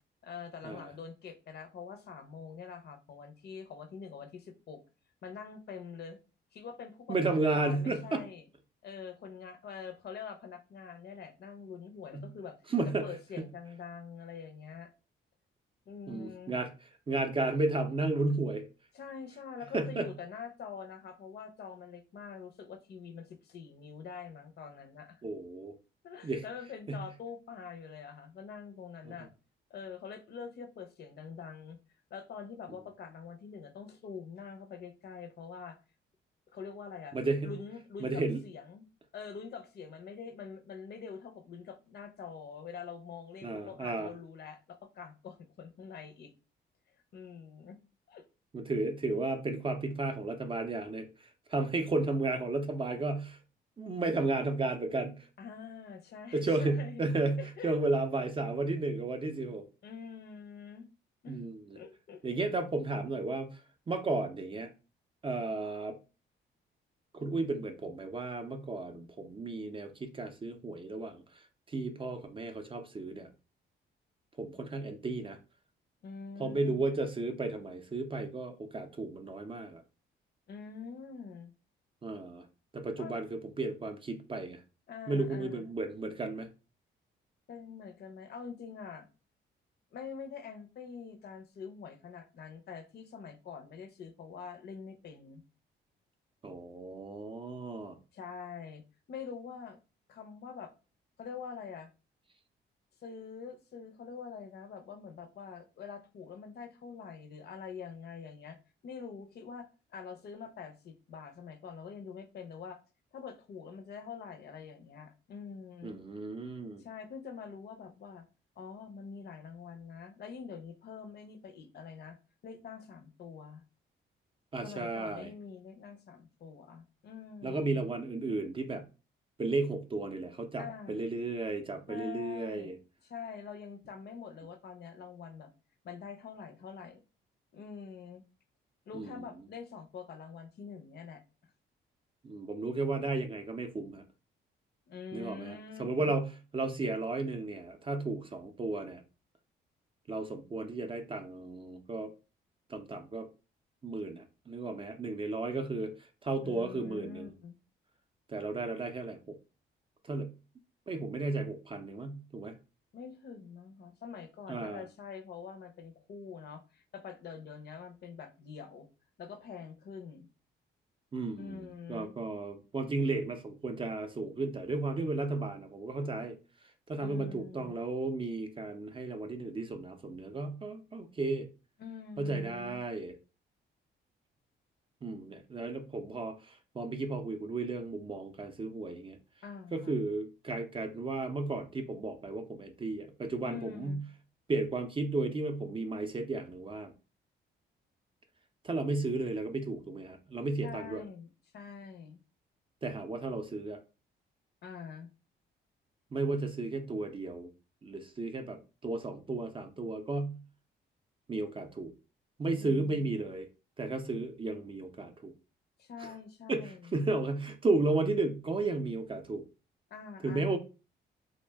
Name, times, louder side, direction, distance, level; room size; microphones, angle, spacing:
voice 1, 0.2-4.8 5.2-6.2 6.5-8.5 8.8-12.6 13.0-14.9 15.9-16.5 18.9-25.2 26.0-29.3 29.7-31.8 32.1-35.8 36.5-37.2 37.4-38.8 39.1-46.3 47.1-47.8 48.1-48.2 55.4-57.0 57.4-57.7 59.8-60.9 61.2-61.4 61.7-62.2 76.0-76.8 80.5-81.5 83.0-83.2 84.9-85.7 87.5-89.1 89.9-95.4 98.1-98.8 99.1-99.8 100.1-100.7 101.2-101.9 103.0-108.6 108.8-112.8 113.1-116.0 116.8-118.3 118.6-122.2 122.4-123.6 124.6-127.8 130.6-131.0 131.9-132.7 133.0-135.5 135.8-137.0 137.5-138.2 138.9-141.2 144.9-146.1 156.4-157.6 162.9-168.9 169.2-170.3 171.4-172.2 177.0-177.7 181.8-182.8 189.4-190.0 193.4-194.0 200.6-202.2 204.6-205.1 212.6-213.2 215.8-216.9 219.9-220.6, left 6 dB, 55° left, 0.5 m, -45 dB
voice 2, 7.1-8.2 12.1-12.3 12.7-13.1 16.1-18.6 19.7-20.1 25.2-25.7 26.2-26.4 26.9-27.0 29.1-29.2 37.1-37.5 38.0-38.4 43.4-44.1 48.5-51.1 51.5-53.4 53.8-55.2 56.3-59.6 61.3-61.8 62.2-63.6 63.9-64.7 65.2-66.0 67.1-71.2 71.7-73.3 74.4-75.4 76.4-79.8 82.0-82.4 82.7-83.3 83.6-84.6 85.1-86.5 96.4-98.0 115.8-116.8 124.5-125.3 127.4-128.8 129.4-132.8 138.9-139.2 142.2-144.0 145.1-149.0 150.1-152.1 152.7-153.3 153.8-155.9 156.2-157.3 158.3-159.3 160.1-160.3 160.9-162.5 164.5-164.8 171.1-176.4 176.9-181.5 182.2-183.1 185.0-189.2 189.7-194.0 194.5-196.9 198.6-201.0 202.8-203.8 206.1-207.5 207.8-210.4 211.3-211.9 212.4-213.5 213.8-215.3 216.0-216.1 216.5-219.4 220.2-220.6, right 3 dB, 25° right, 0.4 m, -34 dB
2.5 x 2.1 x 3.3 m
cardioid pair, 90°, 20 cm